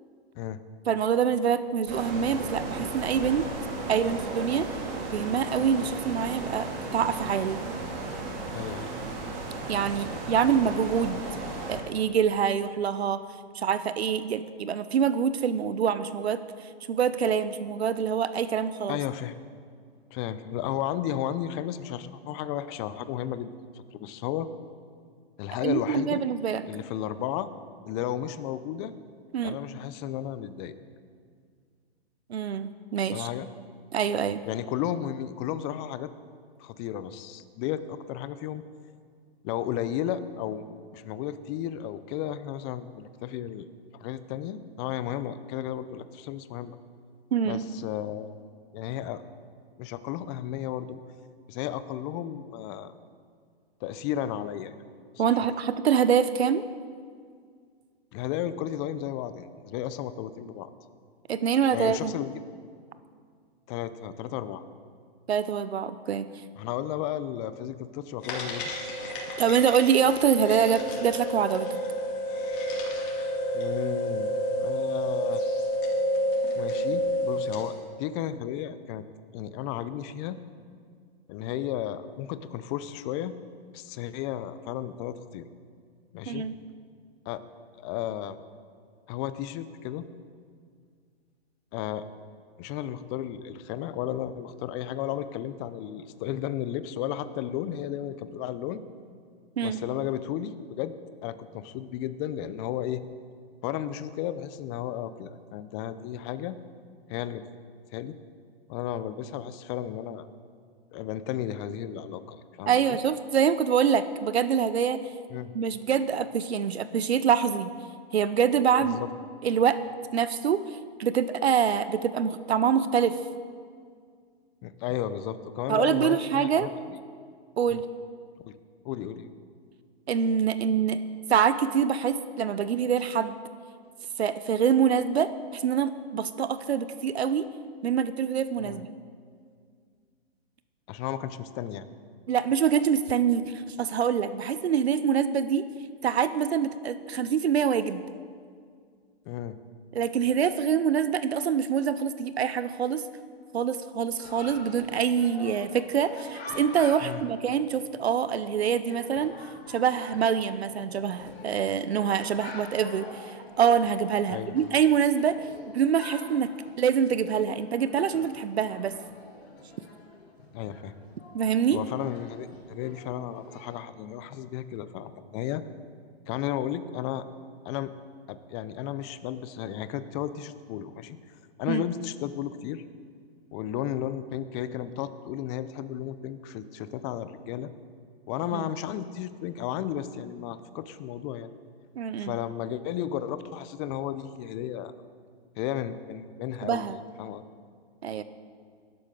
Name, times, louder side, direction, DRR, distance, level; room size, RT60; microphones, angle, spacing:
voice 1, 0.9-3.5 3.9-4.7 5.1-7.6 9.7-11.2 11.7-13.2 13.5-16.4 16.9-19.0 25.6-26.6 29.3-29.6 32.3-33.3 33.9-34.4 47.3-47.6 55.2-56.6 61.3-62.1 65.3-66.3 69.4-71.7 86.3-86.6 99.6-99.8 112.7-115.0 115.5-117.7 118.1-119.0 119.4-119.8 120.1-123.2 125.7-126.7 127.6-127.9 130.1-131.0 131.3-133.4 134.2-137.5 137.8-138.9 142.3-145.7 146.0-148.0 149.9-153.0 153.5-159.3 159.7-165.4 165.7-168.9 171.3-171.8 181.7-181.8 188.5-188.7 192.0-192.4 196.6-197.0 198.0-198.2, right 7 dB, 80° right, 13 dB, 0.7 m, -25 dB
sound 1, 1.9-11.8, right 3 dB, 35° right, 2.6 m, -35 dB
voice 2, 8.5-8.9 10.1-10.2 18.9-19.3 20.1-23.6 23.9-24.5 25.4-26.2 26.7-27.5 27.9-28.9 29.4-30.7 33.1-33.5 34.5-36.1 36.6-38.6 39.4-40.6 40.9-43.7 44.0-46.8 47.4-48.3 48.7-49.2 49.8-51.0 51.5-52.9 53.8-54.7 55.2-55.3 58.1-60.7 61.7-62.3 63.7-64.6 66.6-69.0 73.5-74.3 74.6-75.4 76.5-77.7 78.0-79.0 79.3-80.4 81.3-83.4 83.7-85.4 86.1-86.5 87.3-87.4 87.8-88.4 89.1-90.1 91.7-92.0 92.6-98.8 99.6-100.9 101.2-103.0 103.6-106.6 107.1-107.4 107.9-108.1 108.7-110.3 110.9-113.0 115.3-115.5 118.8-119.1 124.6-126.7 127.7-127.8 128.5-128.6 128.8-129.3 138.6-138.8 140.9-141.8 149.3-149.6 157.0-157.2 164.3-164.5 170.5-170.9 171.7-175.6 176.3-177.2 177.6-177.9 178.3-181.2 181.6-182.8 183.5-187.7 188.3-191.5 192.2-194.9 195.6-196.9 197.2-197.4, left 11 dB, 25° left, 13 dB, 0.5 m, -33 dB
sound 2, 68.2-77.7, equal, 55° left, 3.3 m, -29 dB
Chatter, 154.2-173.8, left 2 dB, 80° left, 4.2 m, -46 dB
18.5 x 12.0 x 3.8 m, 2.1 s
hypercardioid pair, 135°, 31 cm